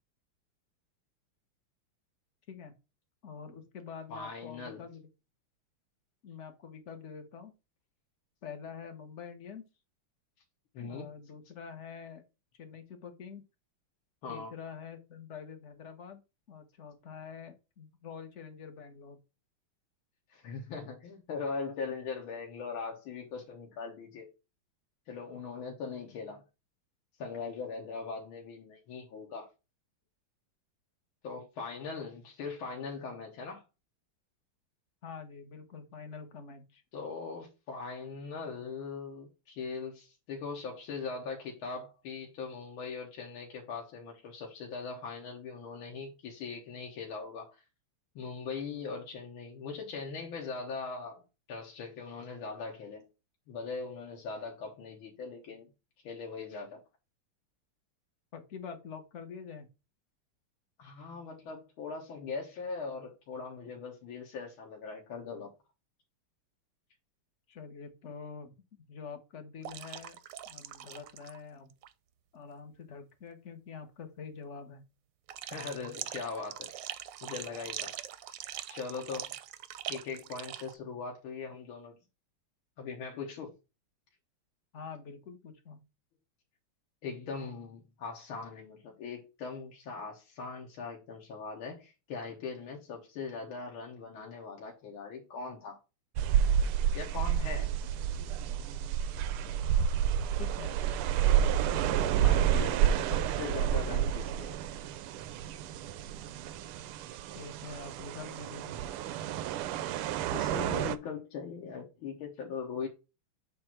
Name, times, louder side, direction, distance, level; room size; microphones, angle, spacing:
voice 1, 3.2-5.1 6.2-7.5 8.4-9.6 10.8-12.2 12.5-13.4 14.3-16.2 16.5-19.2 35.0-36.8 58.3-59.7 67.5-68.6 68.9-70.2 70.5-71.7 72.3-74.8 84.7-85.8 100.3-100.8 107.3-108.8, left 6 dB, 45° left, 1.1 m, -46 dB
voice 2, 4.1-4.8 10.7-11.1 14.2-14.5 20.3-24.3 25.1-26.4 27.2-29.5 31.2-33.6 36.9-47.6 48.2-51.2 51.5-53.1 53.5-55.7 56.0-56.8 60.8-65.5 75.5-76.8 77.2-78.0 78.7-79.3 79.9-82.0 82.8-83.5 87.0-95.8 96.9-97.8 102.2-104.6 110.3-112.9, left 5 dB, 75° left, 2.0 m, -40 dB
sound 1, 69.6-71.4 71.7-71.9 75.3-80.7, right 12 dB, 75° right, 1.1 m, -42 dB
sound 2, 96.2-111.0, right 9 dB, 90° right, 1.5 m, -30 dB
7.8 x 2.6 x 5.7 m
omnidirectional pair, 2.3 m